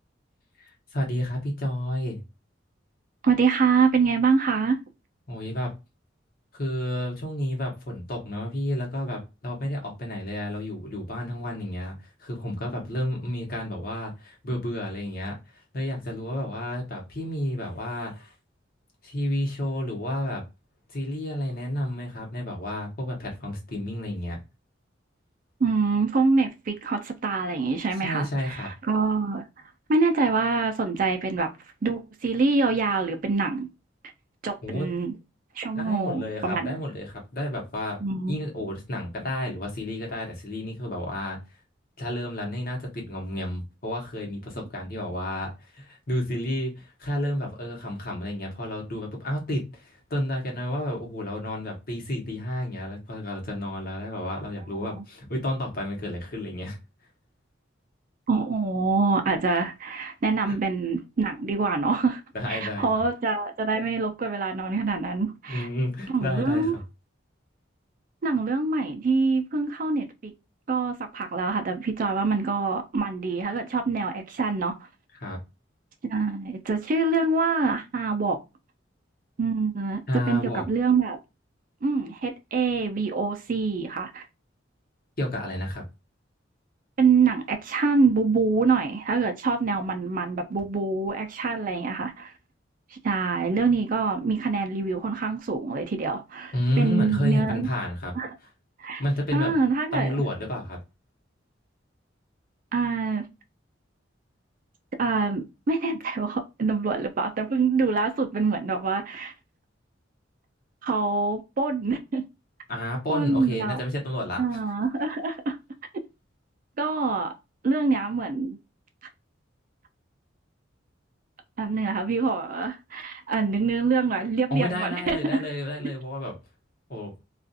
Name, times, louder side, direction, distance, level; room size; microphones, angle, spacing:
voice 1, 0.6-2.2 5.3-5.7 6.5-18.3 19.0-20.4 20.9-24.4 28.0-28.7 34.6-34.9 35.7-38.0 38.3-41.4 42.0-56.8 60.5-60.6 62.3-63.0 65.5-66.7 75.2-75.4 80.1-80.6 85.2-85.8 96.5-98.1 99.0-99.5 99.9-100.8 112.7-114.6 124.5-126.3 126.9-127.1, left 1 dB, 50° left, 1.0 m, -31 dB
voice 2, 3.2-4.8 25.6-29.4 29.9-31.5 31.8-33.7 34.4-35.1 35.6-36.7 38.0-38.4 54.7-55.0 58.3-62.2 62.5-65.7 66.1-66.7 68.2-70.3 70.7-74.8 76.1-78.4 79.4-80.0 80.3-81.2 81.8-84.2 87.0-92.3 93.0-97.7 98.2-98.3 98.8-99.0 99.3-100.1 102.7-103.2 105.0-109.3 110.8-112.2 113.1-113.8 114.4-115.6 116.8-117.3 117.6-118.6 121.6-125.4, right 4 dB, 45° right, 0.4 m, -25 dB
2.4 x 2.4 x 2.5 m
head